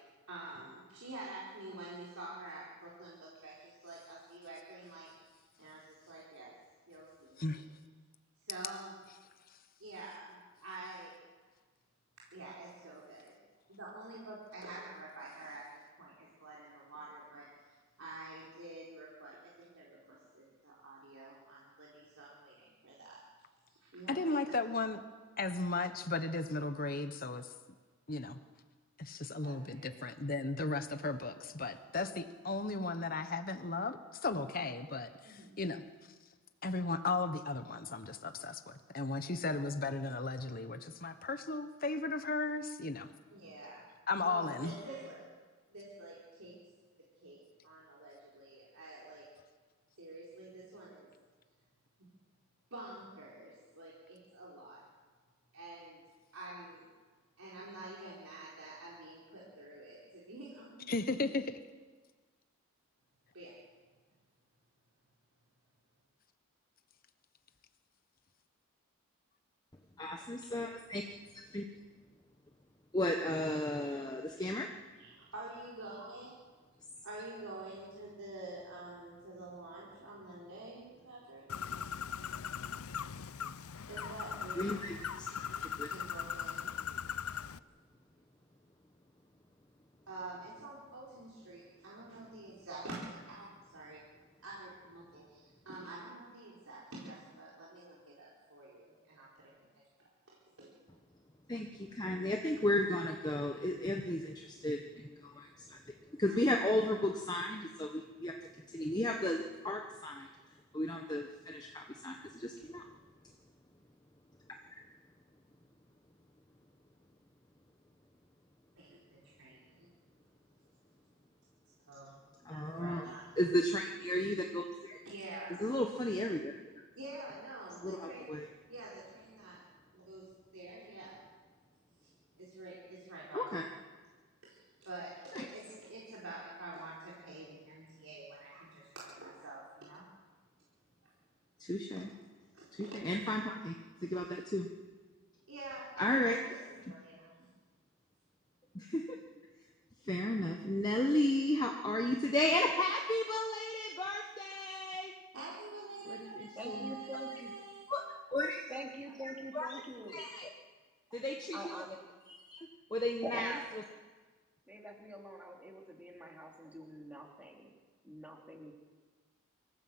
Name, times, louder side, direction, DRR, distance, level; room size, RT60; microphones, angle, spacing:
voice 1, 0.3-5.3 5.6-6.5 6.9-7.6 8.4-8.9 9.8-11.2 12.3-13.4 13.7-15.6 16.0-17.5 18.0-23.2 23.8-24.6 29.4-29.9 35.2-35.6 43.3-43.8 44.2-45.2 45.7-46.5 47.2-47.4 47.6-49.2 50.0-51.1 52.7-54.8 55.5-56.0 56.3-56.8 57.4-60.9 63.3-63.6 73.3-73.4 73.9-74.0 75.0-76.3 77.0-81.5 83.9-84.8 85.9-86.7 90.1-94.0 94.4-99.5 100.6-100.7 118.8-119.9 121.9-122.1 122.5-123.3 125.0-125.7 127.0-128.3 128.7-129.6 129.9-130.3 130.5-131.2 132.0-132.1 132.4-133.7 134.4-140.0 141.0-141.1 142.5-143.0 145.5-147.5 155.3-157.9, right 2 dB, 75° right, -6 dB, 4.6 m, -48 dB
voice 2, 24.1-25.0 25.4-27.5 28.1-28.4 29.0-35.8 36.6-43.1 44.1-44.8 60.9-61.5, left 3 dB, 40° left, 10 dB, 1.1 m, -35 dB
voice 3, 70.0-71.0 71.5-71.6 72.9-74.7 84.5-85.9 101.5-105.8 106.2-108.3 108.7-110.3 110.7-112.8 122.4-123.1 123.4-125.0 125.6-126.6 127.8-128.5 133.3-133.7 135.3-135.5 141.6-142.1 142.7-143.7 144.0-144.7 146.0-146.4 148.7-149.2 150.0-155.1 156.1-156.9 157.9-158.0 158.3-158.7 159.2-159.8 160.1-160.5 161.1-161.7 162.3-163.5, left 1 dB, 20° left, 3 dB, 1.1 m, -34 dB
Bird, 81.5-87.6, left 7 dB, 85° left, 0.6 m, -40 dB
voice 4, 156.5-157.5 158.7-160.2 161.1-161.2 161.5-162.0 163.2-163.7 164.7-167.7 168.0-168.7, right 1 dB, 5° right, 0 dB, 3.0 m, -45 dB
25.0 x 16.5 x 7.9 m, 1.4 s
head